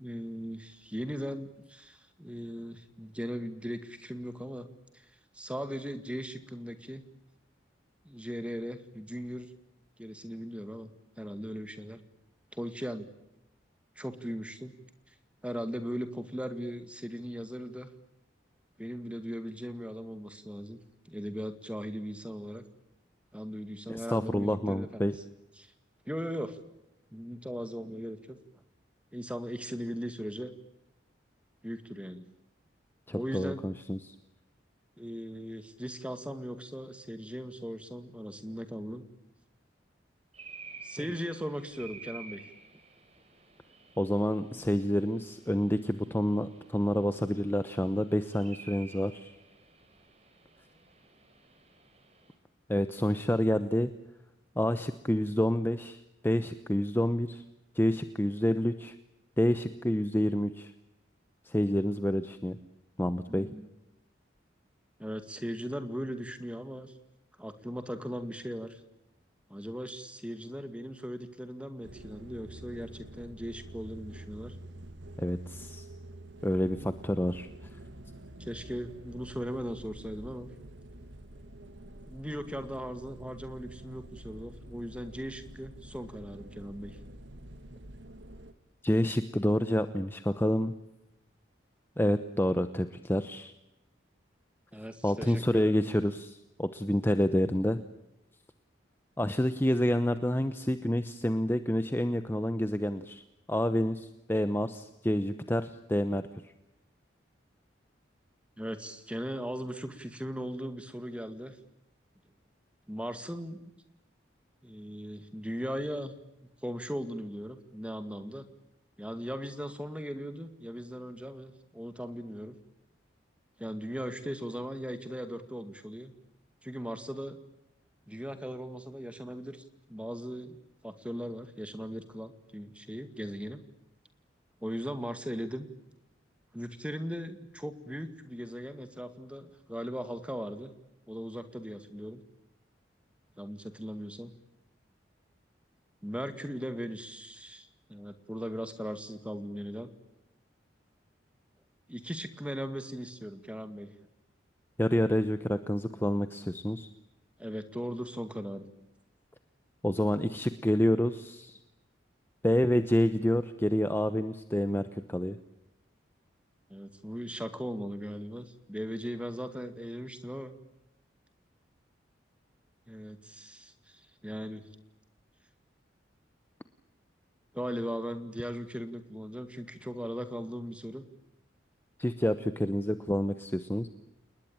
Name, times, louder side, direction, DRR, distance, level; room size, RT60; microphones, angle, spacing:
voice 1, 0.0-4.7 4.9-5.1 5.3-7.0 8.1-9.5 10.0-12.0 12.5-13.1 14.0-14.7 15.1-15.2 15.4-17.9 18.8-20.8 21.1-22.6 23.3-25.2 25.6-25.7 26.1-26.6 27.1-28.4 29.1-30.5 31.6-32.2 33.1-33.6 35.0-39.0 40.8-42.5 63.3-63.7 65.0-66.9 67.4-68.8 69.5-74.6 78.4-80.5 82.1-87.0 94.7-95.8 108.6-111.6 112.9-113.6 114.6-116.1 116.6-118.5 119.0-122.6 123.6-126.1 126.6-127.4 128.1-129.6 129.9-133.6 134.6-135.7 136.5-140.7 141.1-142.2 143.4-144.3 146.0-149.9 151.9-153.9 157.4-158.7 166.7-170.5 172.9-174.7 177.5-181.0, equal, 5° right, 9 dB, 2.1 m, -38 dB
voice 2, 23.9-25.1 33.1-34.1 44.0-49.3 52.7-53.9 54.6-57.4 57.7-58.9 59.4-60.7 61.4-62.6 63.0-63.5 75.2-75.8 76.4-77.5 88.8-90.7 92.0-93.5 95.0-97.8 99.2-103.2 103.5-106.2 154.8-156.9 159.8-161.6 162.4-165.4 182.0-183.9, equal, 10° left, 11 dB, 0.9 m, -28 dB
sound 1, 40.3-52.3, right 4 dB, 35° right, 5.0 m, -52 dB
sound 2, 71.8-88.5, right 1 dB, 75° right, 1.8 m, -48 dB
29.5 x 20.0 x 8.9 m, 0.90 s
head